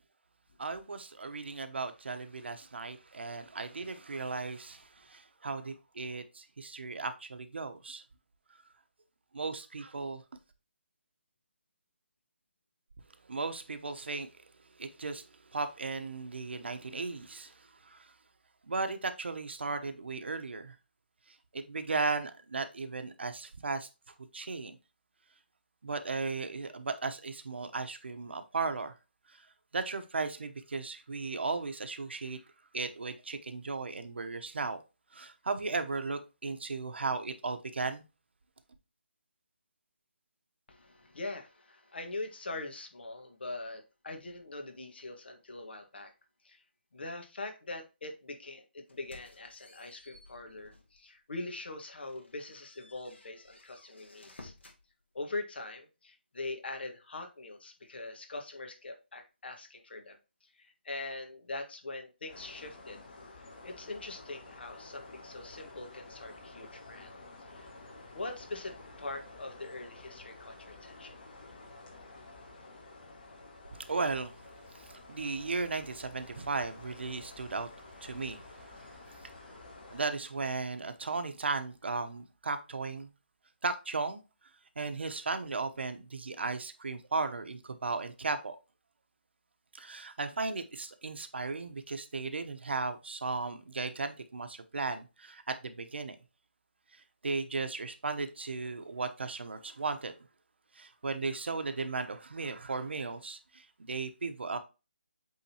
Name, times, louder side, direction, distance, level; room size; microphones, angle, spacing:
voice 1, 0.6-8.0 9.3-10.2 13.3-14.3 14.8-18.1 18.7-20.7 21.3-23.9 24.3-24.8 25.8-28.9 29.3-29.5 29.7-32.4 32.7-34.8 35.1-38.0 73.7-74.3 74.7-79.3 79.9-83.1 83.6-84.2 84.8-88.6 89.7-96.2 96.9-100.1 100.7-104.6, right 3 dB, 75° right, 1.0 m, -36 dB
voice 2, 40.7-46.1 46.4-46.6 46.9-54.5 55.1-63.0 63.6-67.1 67.4-67.7 68.1-71.1, left 2 dB, 65° left, 1.8 m, -42 dB
sound 1, 48.9-51.0 51.4-51.6 52.0-54.8, left 2 dB, 85° left, 1.8 m, -56 dB
sound 2, 62.3-80.0, left 2 dB, 45° left, 2.6 m, -51 dB
8.5 x 3.8 x 2.9 m
hypercardioid pair, 165°, 6 cm